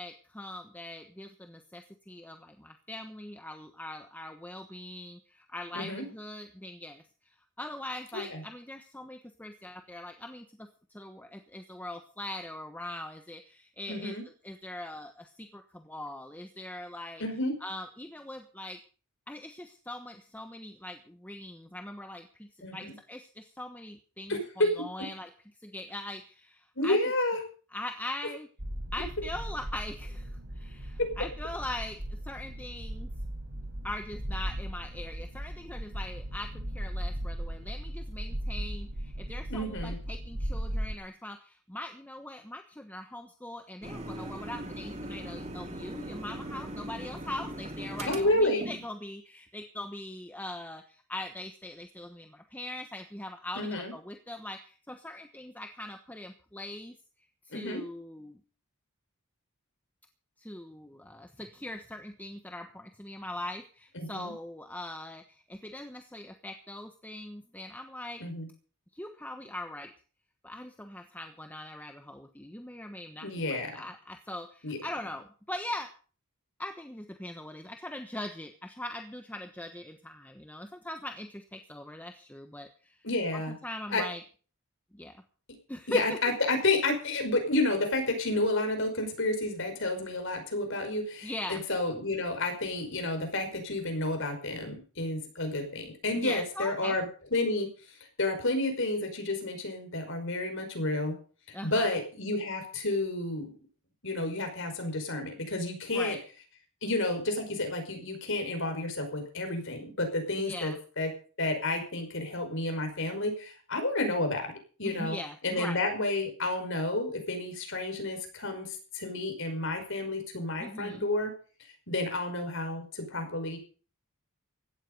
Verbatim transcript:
that come that deals with the necessity of like my family, our our, our well-being, our Mm-hmm. livelihood, then yes. Otherwise, like I Okay. mean, there's so many conspiracies out there. Like I mean, to the to the wor- is, is the world flat or round? Is it is is, Mm-hmm. is there a, a secret cabal? Is there like Mm-hmm. um even with like I, it's just so much so many like rings. I remember like pizza like so- Mm-hmm. it's it's so many things going on like Pizzagate. I I just Yeah. I I I feel like I feel like certain things are just not in my area. Certain things are just like I could care less for the way. Let me just maintain. If there's someone like Mm-hmm. taking children or it's fine, my you know what? My children are homeschooled and they don't go nowhere without me. They the night of, of you, your mama house, nobody else house. They staying right Oh, here with me. They really? gonna be they gonna be uh I they stay they stay with me and my parents. Like if we have an outing, I Mm-hmm. go with them. Like so certain things I kind of put in place Mm-hmm. to to uh, secure certain things that are important to me in my life. Mm-hmm. So uh, if it doesn't necessarily affect those things, then I'm like, Mm-hmm. you probably are right. But I just don't have time going down that rabbit hole with you. You may or may not be right. Yeah. I, I so I don't Yeah. know. But yeah, I think it just depends on what it is. I try to judge it. I try. I do try to judge it in time. You know, and sometimes my interest takes over. That's true. But most of Yeah. the time, I'm I like, yeah. Yeah, I, I, I think I think, but you know, the fact that you knew a lot of those conspiracies, that tells me a lot too about you. Yeah. And so, you know, I think, you know, the fact that you even know about them is a good thing. And Yes. yes, there Okay. are plenty, there are plenty of things that you just mentioned that are very much real, Uh huh. but you have to, you know, you have to have some discernment because you can't, Right. you know, just like you said, like you you can't involve yourself with everything. But the things that Yeah. that that I think could help me and my family, I want to know about it, you know, Yeah. and then Right. that way I'll know if any strangeness comes to me and my family to my front Mhm. door, then I'll know how to properly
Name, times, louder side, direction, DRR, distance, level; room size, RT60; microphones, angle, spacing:
voice 1, 0.0-7.0 7.6-14.1 14.4-17.2 17.6-18.8 19.3-25.3 25.6-27.0 27.7-28.5 28.9-32.0 32.2-33.1 33.8-56.9 57.4-58.4 60.4-68.2 68.9-69.9 70.4-75.9 76.6-83.0 83.3-84.2 84.9-85.2 85.7-86.2 91.2-91.6 96.2-97.0 101.5-101.9 105.9-106.2 110.4-110.8 114.8-115.8 120.6-121.1, left 1 dB, 10° left, 5 dB, 1.2 m, -41 dB
voice 2, 5.7-6.1 8.3-8.4 13.9-14.2 17.2-17.5 22.6-22.9 24.3-24.7 25.0-25.1 26.8-27.4 31.0-31.1 39.5-40.0 48.1-48.6 53.6-53.9 57.5-57.8 64.0-64.3 68.2-68.5 73.2-73.7 74.6-74.8 83.0-83.5 83.9-84.0 85.9-97.7 98.2-101.2 101.5-103.5 104.0-106.2 106.8-111.1 111.4-114.5 114.8-115.2 115.4-121.3 121.9-123.6, left 2 dB, 60° left, 6 dB, 5.3 m, -30 dB
sound 1, 28.6-40.9, right 1 dB, 85° right, 5.1 m, -37 dB
sound 2, 43.8-48.9, right 1 dB, 30° right, 2.6 m, -40 dB
16.5 x 12.5 x 5.4 m, 0.40 s
head